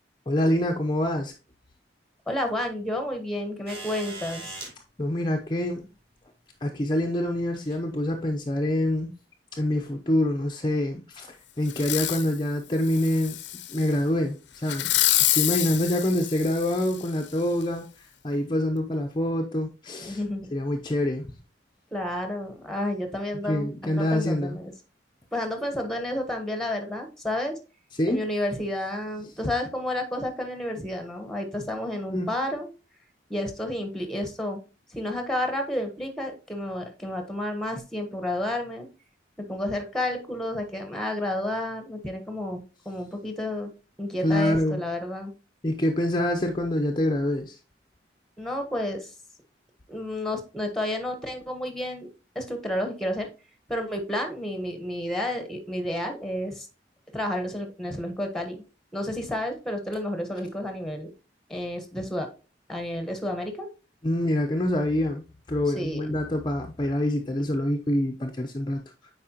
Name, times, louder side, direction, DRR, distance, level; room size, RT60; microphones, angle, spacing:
voice 1, 0.3-1.3 5.0-5.9 6.6-9.1 9.6-13.4 13.7-14.4 14.6-14.9 15.2-20.2 20.5-21.3 23.5-24.6 28.0-28.2 32.1-32.3 44.2-44.8 45.6-47.6 64.0-65.2 65.5-68.8, left 1 dB, 25° left, 3 dB, 0.7 m, -26 dB
voice 2, 2.3-4.6 20.0-20.5 21.9-24.7 25.3-27.6 28.1-32.7 33.3-34.6 34.9-38.9 39.5-43.7 44.0-45.3 48.4-49.1 49.9-52.1 52.3-53.3 53.7-56.7 57.1-58.6 58.9-61.1 61.5-62.3 62.7-63.7 65.7-66.0, left 1 dB, ahead, 6 dB, 1.2 m, -31 dB
sound 1, 3.7-4.7 6.1-6.2 7.5-7.8 8.7-8.8, right 2 dB, 30° right, 3.5 m, -39 dB
Fireworks, 11.7-12.3 12.8-13.9 14.7-17.0 17.6-17.7, left 13 dB, 70° left, 0.6 m, -27 dB
8.6 x 4.7 x 2.9 m, 0.31 s
head